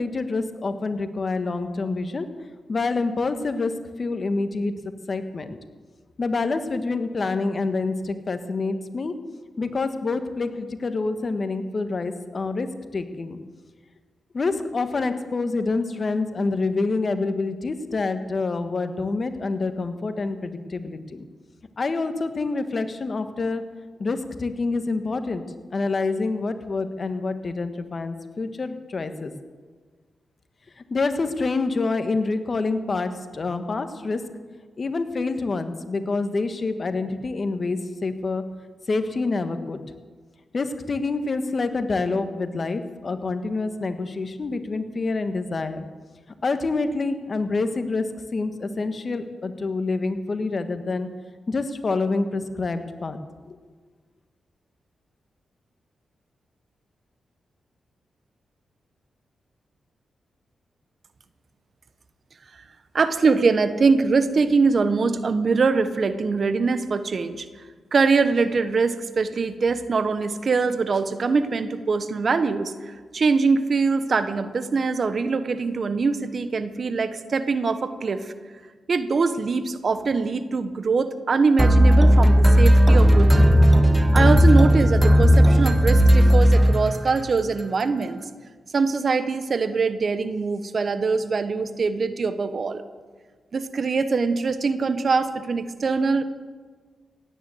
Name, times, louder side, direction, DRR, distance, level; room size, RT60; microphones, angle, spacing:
voice 1, 0.0-2.3 2.7-3.7 4.0-4.7 5.1-5.6 6.2-9.1 9.6-12.7 12.9-13.4 14.3-21.2 21.8-23.6 24.0-25.4 25.7-29.3 30.8-34.2 34.8-38.4 38.9-39.8 40.5-45.8 46.4-51.1 51.5-53.2 53.5-53.6, left 3 dB, 45° left, 9 dB, 1.5 m, -27 dB
voice 2, 62.9-67.5 67.9-78.3 78.9-83.6 84.1-88.2 88.7-92.8 93.5-96.2, right 4 dB, 55° right, 12 dB, 1.1 m, -23 dB
sound 1, 81.6-87.3, equal, 25° right, 1.6 m, -15 dB
16.5 x 10.0 x 7.9 m, 1.5 s
cardioid pair, 55°, 0 cm